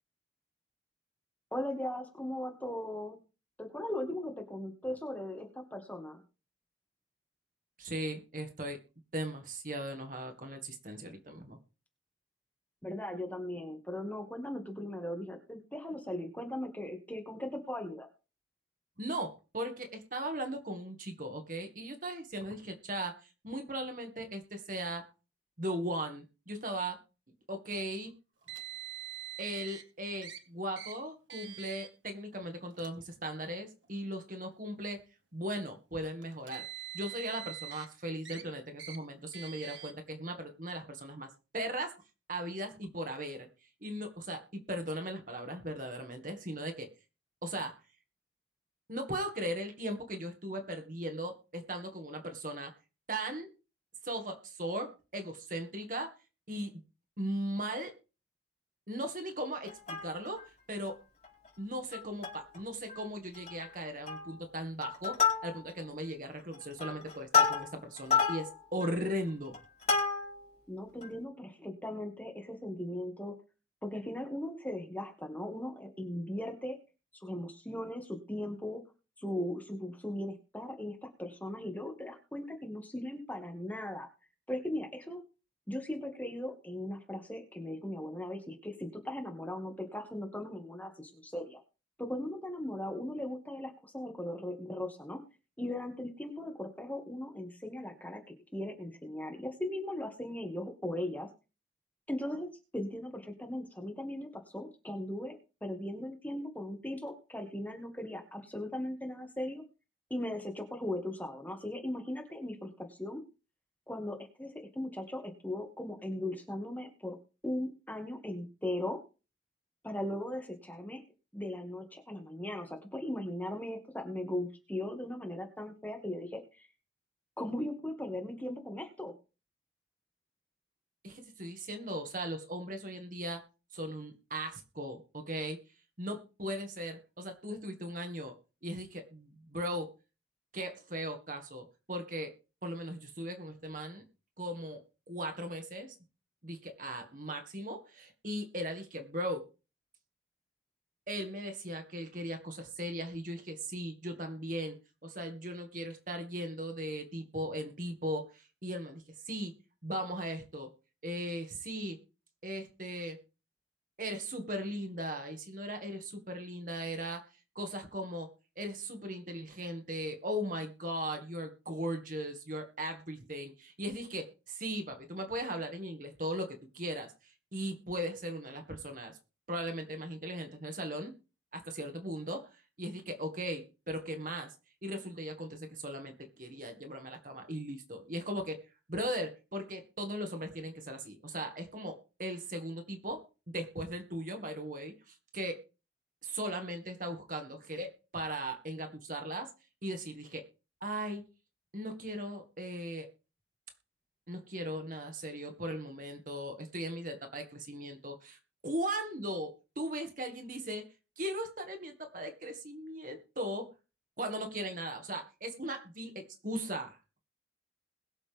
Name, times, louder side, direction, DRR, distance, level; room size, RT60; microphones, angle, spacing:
voice 1, 1.5-3.2 3.6-6.2 12.8-18.1 70.7-73.3 73.8-76.8 77.1-78.8 79.2-84.1 84.5-85.2 85.7-91.6 92.0-95.2 95.6-98.2 98.5-101.3 102.1-109.6 110.1-113.2 113.9-117.2 117.4-119.0 119.8-121.0 121.3-126.7 127.4-129.1, left 1 dB, 10° left, 3 dB, 2.2 m, -38 dB
voice 2, 7.8-8.8 9.1-11.6 19.0-25.1 25.6-27.0 27.5-28.1 29.4-35.0 35.3-36.7 36.9-41.9 42.3-43.5 43.8-46.9 47.4-47.8 48.9-52.7 53.1-53.5 54.0-56.1 56.5-56.7 57.2-57.9 58.9-60.4 60.7-61.0 61.6-69.5 131.0-133.4 133.7-135.6 136.0-138.4 138.6-139.9 140.5-142.3 142.6-144.0 144.4-144.8 145.1-146.0 146.4-149.5 151.1-154.8 155.0-159.5 159.8-160.7 161.0-162.0 162.4-163.2 164.0-167.3 167.6-168.3 168.6-179.2 179.5-181.1 181.5-182.5 182.8-184.5 184.8-188.6 188.9-193.2 193.5-195.6 196.2-199.5 199.8-200.4 200.8-201.2 201.7-203.1 204.3-210.8 211.2-213.7 214.2-217.0, right 1 dB, 45° right, 5 dB, 2.2 m, -38 dB
Car, 28.5-29.8 30.2-30.4 30.8-30.9 31.3-31.9 32.7-32.9 33.8-33.9 36.2-37.9 38.3-38.4 38.8-39.0 39.3-39.9, right 12 dB, 85° right, 1.8 m, -44 dB
Plucked string instrument, 59.7-60.5 60.9-61.0 61.2-61.5 61.9-62.6 62.9-63.0 63.3-63.7 64.1-64.4 64.8-65.9 66.4-70.5 71.0-71.1, left 6 dB, 35° left, 4.2 m, -30 dB
21.5 x 7.1 x 3.6 m, 0.32 s
head